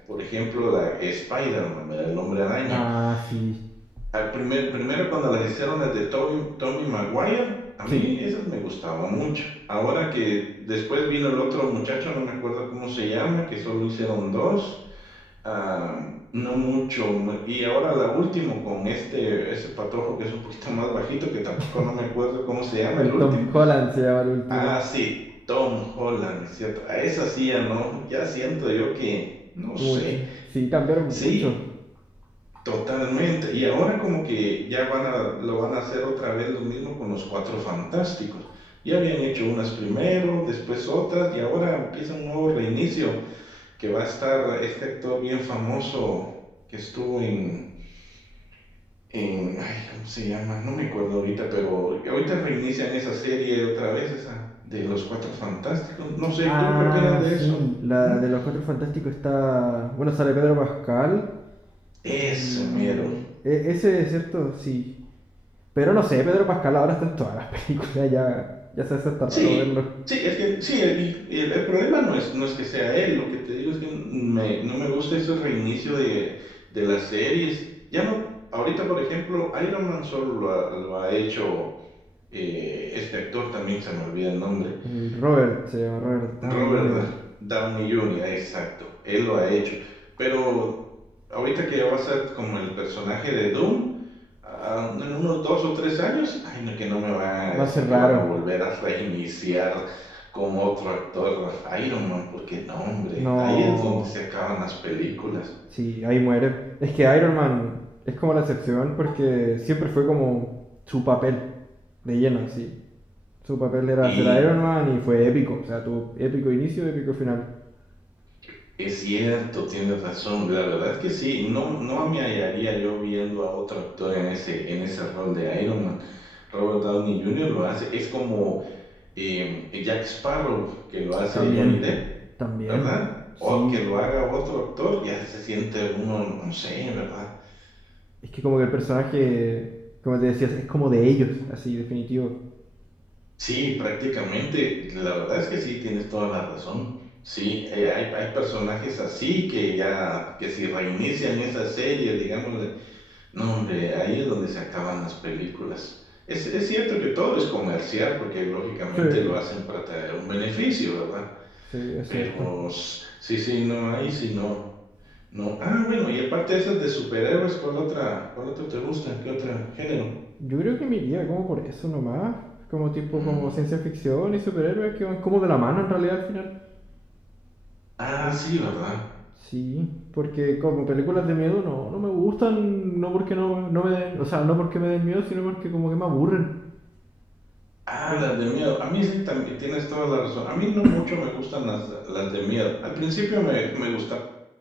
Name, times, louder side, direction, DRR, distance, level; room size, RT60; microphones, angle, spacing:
voice 1, 0.1-3.4 4.1-23.5 24.5-25.1 25.5-29.2 29.5-30.4 31.1-31.5 32.6-46.3 46.7-48.2 49.1-57.6 57.9-58.2 62.0-63.2 69.3-69.6 70.1-77.6 77.9-78.2 78.5-81.7 82.3-85.2 86.4-87.1 87.4-90.7 91.3-93.8 94.4-105.5 114.0-114.4 118.8-128.8 129.2-131.9 132.7-133.0 133.4-137.7 143.4-146.9 147.2-155.9 156.3-161.2 161.5-164.6 165.3-170.1 173.1-173.6 178.0-179.0 187.9-194.1, equal, 35° right, -4 dB, 1.3 m, -26 dB
voice 2, 2.7-3.6 7.9-8.1 21.6-21.9 23.0-24.7 29.8-30.3 30.5-31.5 56.4-61.3 62.2-64.9 65.8-68.5 68.7-69.8 84.8-87.1 94.6-94.7 97.5-98.2 103.1-104.1 105.7-107.8 108.1-110.5 110.9-111.4 112.0-112.7 113.4-117.5 131.3-131.8 132.4-132.9 133.5-133.8 138.3-139.7 140.0-142.3 158.9-159.3 161.7-162.5 170.4-172.4 172.7-176.5 178.2-178.4 179.4-179.9 180.2-186.5 188.1-188.3 190.8-191.0, right 1 dB, 15° right, 1 dB, 0.4 m, -23 dB
4.2 x 2.9 x 3.2 m, 0.90 s
wide cardioid pair, 60°, 11 cm